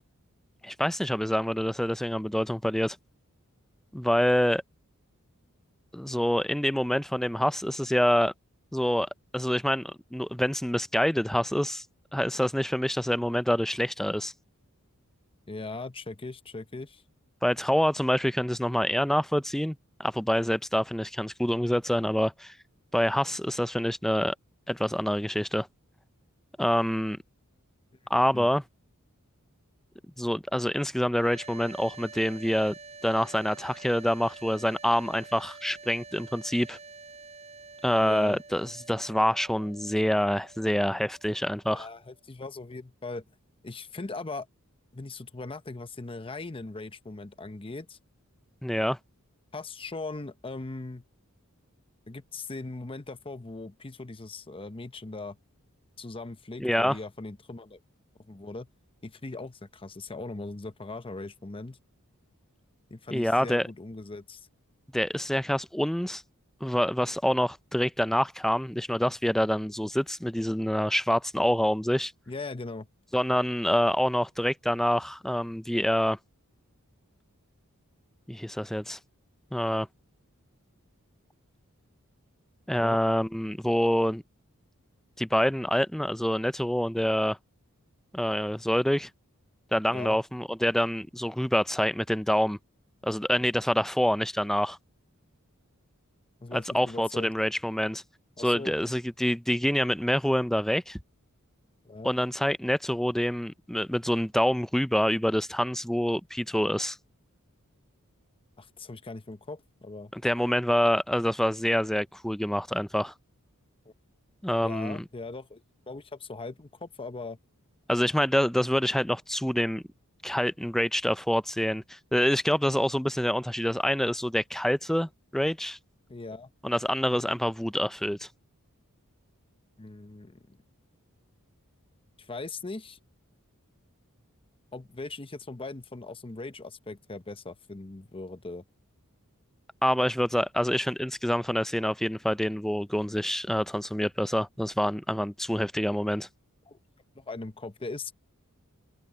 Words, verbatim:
Ich weiß nicht, ob ich sagen würde, dass er deswegen an Bedeutung verliert. Weil so in dem Moment von dem Hass ist es ja so, also ich meine, wenn es ein misguided Hass ist, heißt das nicht für mich, dass er im Moment dadurch schlechter ist. Ja, check ich, check ich. Bei Trauer zum Beispiel könnte ich es nochmal eher nachvollziehen. Ah, wobei selbst da finde ich, kann es gut umgesetzt sein, aber bei Hass ist das, finde ich, eine etwas andere Geschichte. Ähm, Hm. aber so, also insgesamt der Rage-Moment auch mit dem, wie er danach seine Attacke da macht, wo er seinen Arm einfach sprengt im Prinzip. Äh, Ja. das, das war schon sehr, sehr heftig einfach. Ja, heftig war es auf jeden Fall. Ich finde aber, wenn ich so drüber nachdenke, was den reinen Rage-Moment angeht, Ja, passt schon, ähm, da gibt es den Moment davor, wo Piso dieses äh, Mädchen da zusammenflickt, weil die ja, ja von den Trümmern da getroffen wurde. Den finde ich auch sehr krass. Ist ja auch nochmal so ein separater Rage-Moment. Den fand ich ja, sehr der, gut umgesetzt. der ist sehr krass. Und wa- was auch noch direkt danach kam, nicht nur das, wie er da dann so sitzt mit dieser schwarzen Aura um sich, Ja, ja, genau. sondern äh, auch noch direkt danach, ähm, wie er, wie hieß das jetzt? Äh, Ja. ähm, wo die beiden Alten, also Netero und der äh, Soldig, da Ja. langlaufen und der dann so rüber zeigt mit den Daumen. Also, äh, nee, das war davor, nicht danach. Was meinst Als du mit Aufbau zu dem rüberzeugt? Rage-Moment. Ach So, so. der- also die, die gehen ja mit Meruem da weg Ja. und dann zeigt Netero dem mit, mit so einem Daumen rüber über Distanz, wo Pito ist. Ach, das habe ich gar nicht mehr im Kopf, aber Und der Moment war, also das war sehr, sehr cool gemacht einfach. ja, Ähm, ja, doch. Ich glaube, ich habe so halb im Kopf, aber also ich meine, das, das würde ich halt noch zu dem kalten Rage davor zählen. Äh, Ich glaube, das ist auch so ein bisschen der Unterschied. Das eine ist so der kalte Rage ja. und das andere ist einfach wuterfüllt. Hm, ich weiß nicht, ob welchen ich jetzt von beiden von aus dem Rage-Aspekt her besser finden würde. Aber ich würde sagen, also ich finde insgesamt von der Szene auf jeden Fall den, wo Gon sich äh, transformiert, besser. Das war ein, einfach ein zu heftiger Moment. Noch einen im Kopf. Der ist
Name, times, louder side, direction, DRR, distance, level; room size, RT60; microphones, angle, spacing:
voice 1, 0.6-3.0 3.9-4.6 5.9-8.3 8.7-11.8 12.1-14.3 17.4-22.5 22.9-24.3 24.7-25.7 26.6-27.2 28.1-28.6 30.2-32.7 33.0-36.8 37.8-41.9 48.6-49.0 56.6-57.0 63.1-63.7 64.9-66.2 66.6-72.1 73.1-76.2 78.3-79.0 79.5-79.9 82.7-84.2 85.2-87.4 88.1-89.1 89.7-92.6 93.0-94.8 96.5-98.0 98.4-101.0 102.0-107.0 110.1-113.1 114.4-115.0 117.9-119.8 120.2-125.8 126.6-128.3 139.8-146.3, equal, ahead, 0.4 m, -26 dB
voice 2, 15.5-17.0 28.3-28.5 38.0-38.4 41.6-43.2 43.6-44.5 44.9-48.0 49.5-51.0 52.1-55.4 56.0-57.8 58.3-58.7 59.0-61.8 62.9-64.5 72.3-72.9 82.8-83.0 89.9-90.2 96.4-97.3 98.4-98.7 101.8-102.1 108.6-110.1 114.6-117.4 126.1-126.5 129.8-130.6 132.2-133.0 134.7-138.6 146.7-146.8 147.1-148.1, left 3 dB, 25° left, 0.8 m, -39 dB
sound 1, 31.1-42.2, right 4 dB, 30° right, 7.7 m, -48 dB
open air
head